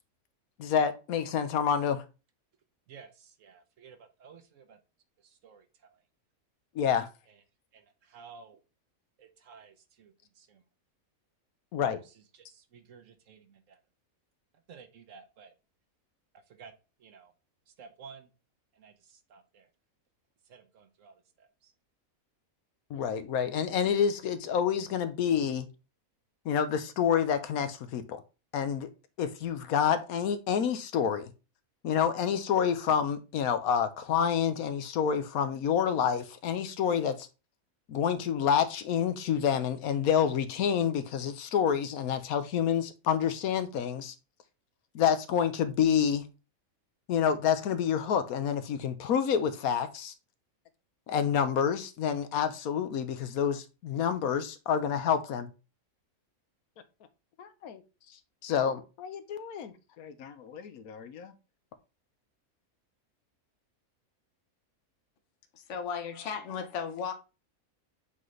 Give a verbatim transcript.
Does that make sense, Armando? Yes, yeah. Forget about, I always forget about the storytelling. Yeah. And, and how it ties to a consumer. Right. Versus just regurgitating the data. Not that I do that, but I forgot, you know, step one, and I just stopped there instead of going through all the steps. Right, right. And and it is, it's always going to be, you know, the story that connects with people. And if you've got any any story, you know, any story from, you know, a client, any story from your life, any story that's going to latch into them and, and they'll retain because it's stories and that's how humans understand things, that's going to be, you know, that's going to be your hook. And then if you can prove it with facts and numbers, then absolutely, because those numbers are going to help them. Hi. So, how you doing? You guys aren't related, are you? So while you're chatting with the walk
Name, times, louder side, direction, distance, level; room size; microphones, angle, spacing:
voice 1, 0.6-2.0 6.7-7.1 11.7-12.0 22.9-25.7 26.4-28.2 28.5-28.9 29.2-31.3 31.8-37.3 37.9-44.1 44.9-46.3 47.1-50.1 51.1-55.5 57.4-57.8 58.4-61.3, left 8 dB, 85° left, 1.2 m, -28 dB
voice 2, 2.9-4.8 5.4-5.9 7.7-7.8 8.1-8.6 9.2-10.1 10.4-10.6 12.5-13.8 14.7-15.5 16.6-16.7 17.0-17.3 17.8-18.3 18.8-18.9 19.3-19.7 20.5-21.5, right 6 dB, 65° right, 1.2 m, -53 dB
voice 3, 65.5-67.1, left 6 dB, 60° left, 1.1 m, -35 dB
7.5 x 3.9 x 3.2 m
omnidirectional pair, 1.5 m